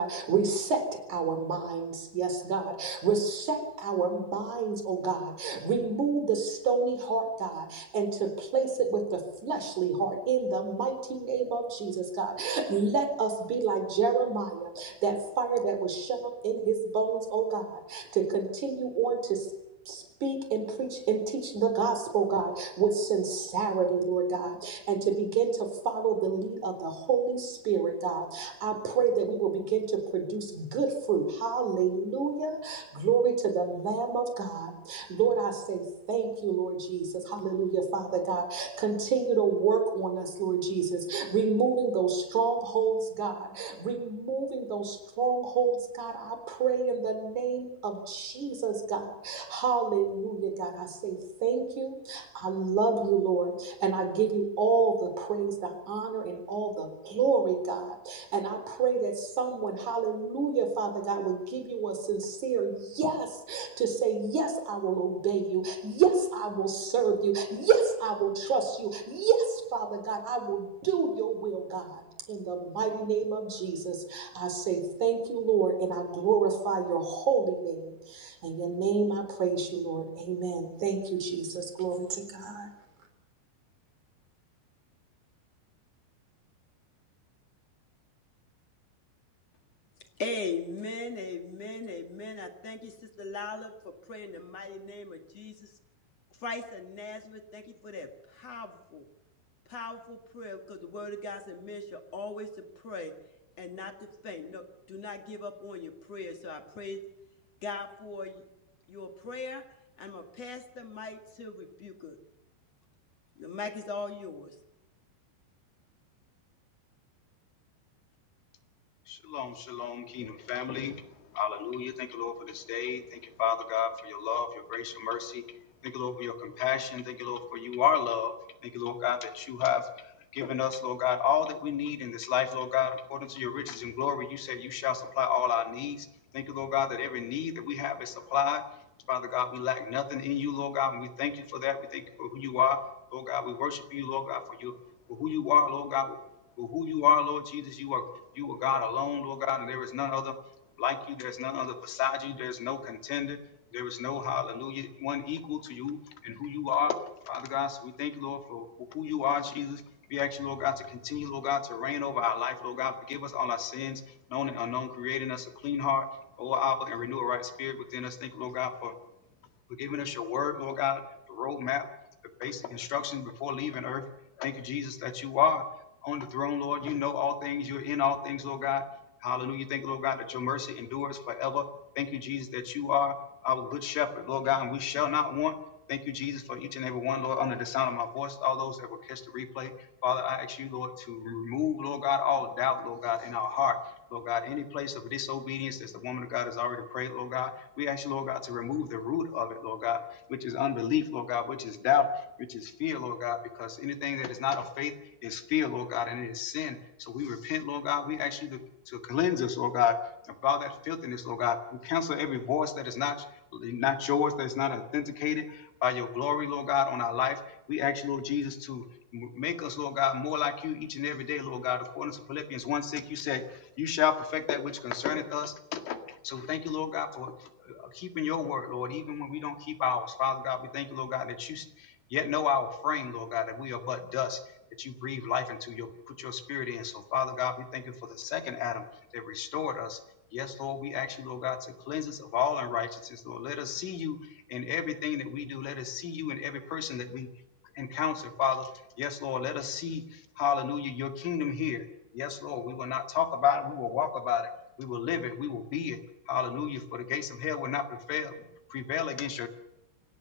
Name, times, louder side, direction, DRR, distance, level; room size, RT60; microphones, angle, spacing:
voice 1, 0.0-19.5 19.9-72.0 72.3-82.7, right 5 dB, 40° right, 7 dB, 5.0 m, -29 dB
voice 2, 90.2-95.7 96.4-99.0 99.7-103.1 103.6-107.0 107.6-108.4 108.9-109.6 110.0-112.2 113.4-114.6, left 3 dB, 45° left, 6 dB, 2.2 m, -39 dB
voice 3, 119.1-121.1 121.3-125.4 125.8-128.3 128.6-136.1 136.3-138.6 139.1-142.8 143.1-144.7 145.1-146.2 146.6-148.1 148.4-150.4 150.8-153.4 153.7-157.0 157.3-159.8 160.1-164.0 164.3-166.1 166.4-169.0 169.8-171.0 171.3-171.9 172.4-174.0 174.4-175.6 176.0-178.8 179.2-181.7 182.0-183.2 183.4-185.5 185.9-193.8 194.1-204.9 205.2-208.6 208.9-210.0 210.3-213.3 213.5-218.9 219.1-226.0 226.2-234.4 234.8-238.8 239.1-240.0 240.3-244.2 244.5-247.3 247.8-248.7 249.0-251.9 252.1-254.5 254.8-256.0 256.3-258.3 258.7-259.5, left 9 dB, 85° left, 7 dB, 4.5 m, -31 dB
27.0 x 17.5 x 7.0 m, 0.91 s
omnidirectional pair, 5.5 m